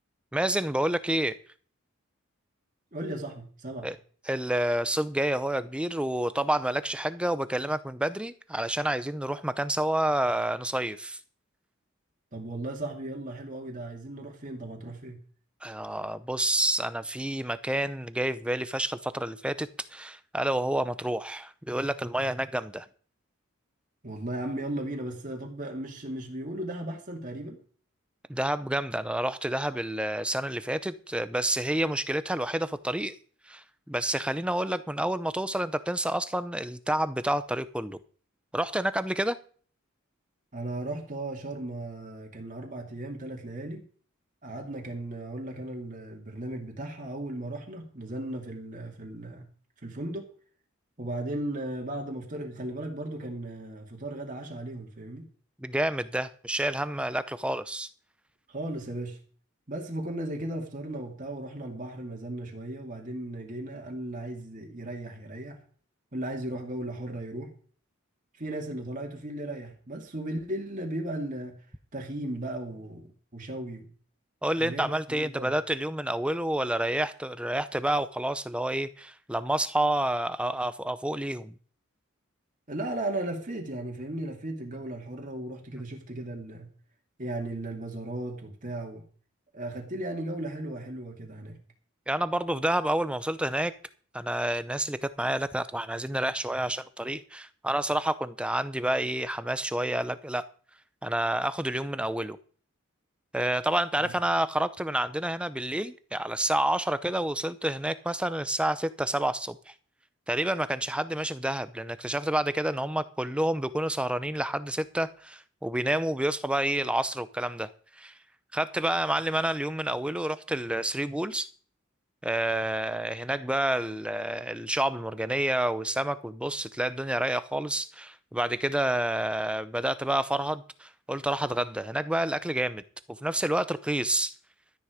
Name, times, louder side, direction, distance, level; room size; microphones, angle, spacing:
voice 1, 0.3-1.4 3.8-4.0 4.3-11.2 15.6-22.9 28.3-33.2 33.5-38.0 38.5-39.4 55.6-57.9 74.4-81.5 85.7-85.8 92.1-93.7 94.1-100.4 101.0-102.4 103.3-109.7 110.3-117.7 118.0-118.1 118.5-121.5 122.2-132.8 133.2-134.3, right 1 dB, 5° right, 0.6 m, -29 dB
voice 2, 2.9-3.9 12.3-15.2 24.0-27.6 40.5-43.9 44.4-49.5 49.8-50.3 51.0-55.3 58.5-59.2 59.7-65.6 66.1-67.5 68.4-71.5 71.9-73.9 74.6-75.5 82.7-86.7 87.2-89.0 89.5-91.6 104.0-104.1, right 1 dB, 40° right, 2.3 m, -36 dB
12.5 x 10.0 x 5.1 m
head